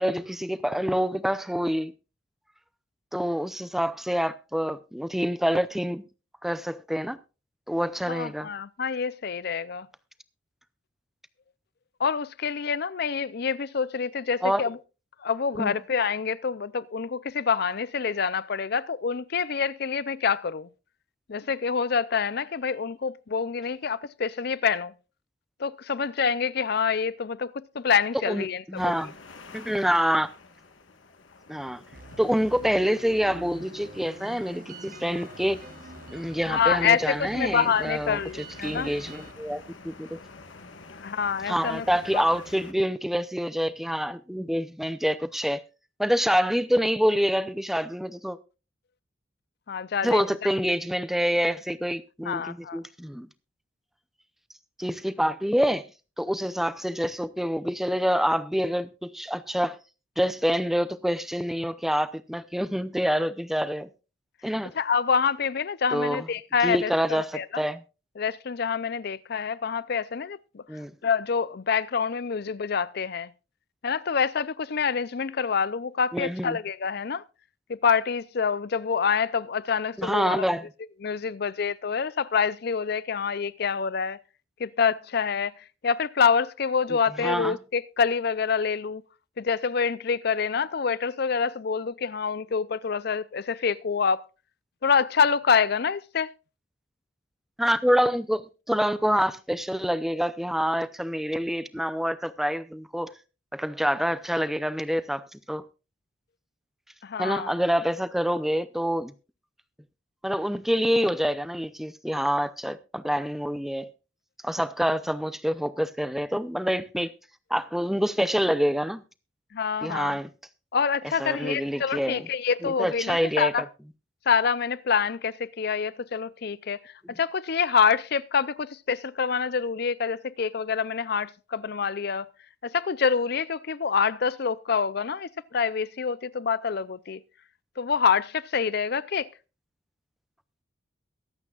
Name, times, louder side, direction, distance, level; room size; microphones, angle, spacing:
voice 1, 0.0-1.9 3.1-6.0 6.4-7.2 7.7-8.5 14.4-14.6 15.6-15.7 28.3-29.1 29.5-30.3 31.5-31.8 32.2-35.6 36.1-38.2 38.6-40.1 41.5-45.6 46.0-48.4 50.0-53.3 54.8-55.8 56.2-59.8 60.2-63.9 64.4-64.7 65.9-66.3 66.6-67.8 70.7-70.9 76.1-76.6 80.0-80.7 87.2-87.6 97.6-103.1 103.5-105.6 107.2-109.1 110.2-113.9 114.4-117.1 117.5-119.0 119.8-120.3 121.2-122.3 122.6-123.5 127.0-127.2, equal, ahead, 0.5 m, -26 dB
voice 2, 8.1-9.9 12.0-14.8 15.2-20.7 21.3-24.9 25.6-28.9 36.4-38.9 40.9-41.9 42.1-42.2 49.7-50.4 52.3-52.8 64.7-67.6 68.2-70.6 71.0-73.3 73.8-77.2 77.7-80.4 81.0-84.2 84.6-89.0 89.4-94.2 94.8-96.3 107.0-107.5 119.5-120.2 120.7-123.6 124.3-132.3 132.6-137.2 137.8-139.3, left 6 dB, 50° left, 0.5 m, -26 dB
sound 1, 28.8-42.7, left 3 dB, 75° left, 1.5 m, -47 dB
sound 2, 31.9-39.3, right 2 dB, 45° right, 1.0 m, -45 dB
22.5 x 8.6 x 2.4 m
head